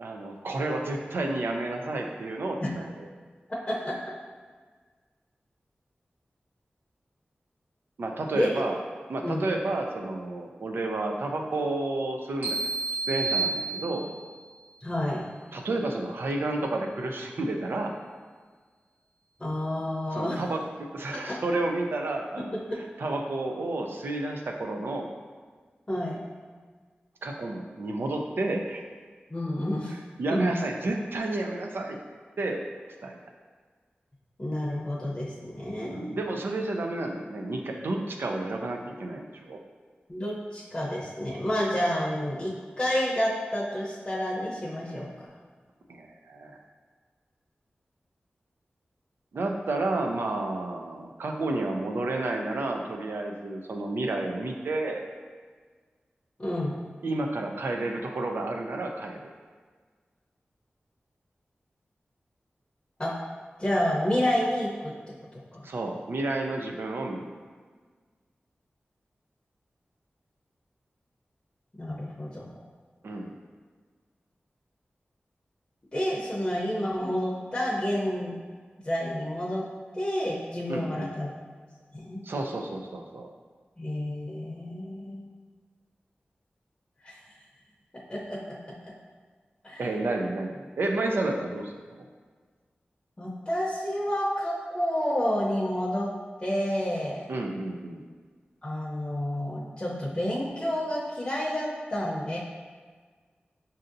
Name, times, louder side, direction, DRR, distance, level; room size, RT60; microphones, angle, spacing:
voice 1, 0.0-3.1 8.0-8.8 9.1-12.6 13.1-14.0 15.5-17.9 20.1-25.1 27.2-28.8 29.9-32.0 32.4-32.6 33.0-33.2 35.8-39.6 45.9-46.6 49.3-55.0 57.0-59.2 65.6-67.3 73.0-73.3 80.7-81.1 82.2-83.3 89.8-92.1 97.3-98.0, right 2 dB, 75° right, 2 dB, 0.4 m, -31 dB
sound 1, 12.4-14.4, right 4 dB, 60° right, 0.8 m, -30 dB
voice 2, 14.8-15.2 19.4-20.4 21.3-21.4 25.9-26.2 29.3-29.9 30.3-30.6 34.4-36.2 40.1-45.1 56.4-56.8 63.0-63.1 63.6-64.9 65.5-65.6 71.8-72.5 75.9-78.3 78.8-79.6 79.9-81.3 81.9-82.2 83.8-85.2 87.0-87.2 88.1-88.6 88.8-88.9 89.6-89.8 93.2-96.1 96.4-97.3 98.6-102.4, left 1 dB, 25° left, -6 dB, 0.7 m, -29 dB
5.3 x 2.6 x 2.5 m, 1.5 s
wide cardioid pair, 70°, 4 cm